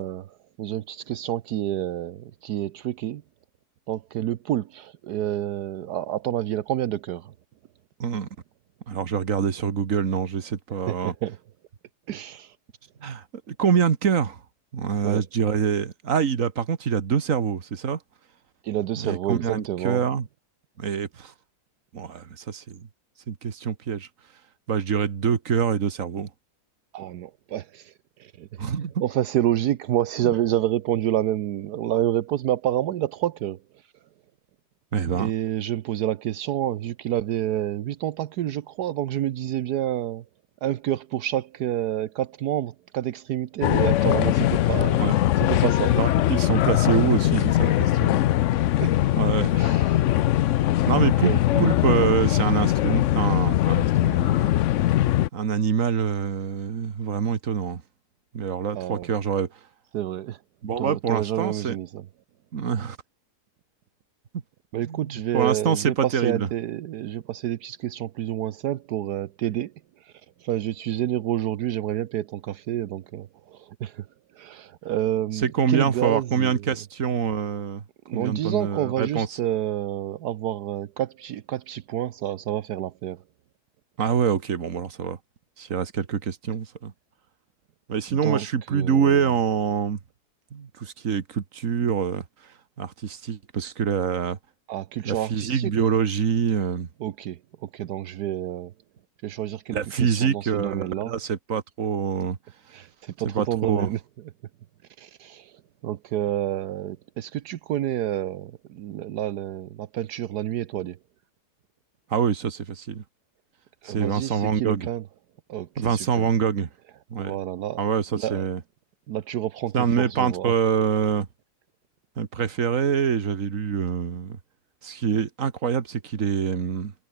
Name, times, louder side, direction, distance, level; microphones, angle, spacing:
voice 1, 0.0-3.2 3.9-7.3 10.9-11.4 12.1-12.6 15.0-15.2 18.6-20.0 26.9-28.5 29.0-33.6 35.1-40.2 40.6-46.1 48.8-49.1 49.5-50.0 51.2-52.1 58.7-59.1 59.9-60.4 60.8-62.0 64.7-70.1 70.4-74.1 74.3-76.8 78.1-83.2 88.1-89.3 94.7-95.7 97.0-98.7 99.2-101.1 102.7-104.0 105.0-111.0 113.8-115.0 115.5-116.3 117.2-117.8 118.1-118.4 119.1-120.5, right 12 dB, 80° right, 1.4 m, -29 dB
voice 2, 8.9-11.1 13.0-14.4 14.7-18.0 19.0-20.3 20.8-21.3 21.9-22.9 23.3-24.1 24.7-26.3 28.6-28.9 30.2-30.3 34.9-35.3 44.9-45.1 45.9-48.2 49.2-49.5 50.9-54.5 55.3-57.8 58.3-59.5 60.6-61.8 62.5-63.0 64.8-66.5 75.4-77.8 78.1-79.3 84.0-85.2 85.6-86.9 87.9-90.0 90.5-92.2 92.8-94.4 95.1-96.9 99.7-102.4 103.2-103.9 112.1-113.0 113.9-114.9 115.8-116.7 117.1-117.4 117.8-118.6 119.7-121.3 122.2-124.4 124.8-126.9, right 7 dB, 55° right, 1.8 m, -25 dB
sound 1, 43.6-55.3, left 13 dB, 70° left, 0.7 m, -21 dB
omnidirectional pair, 1.7 m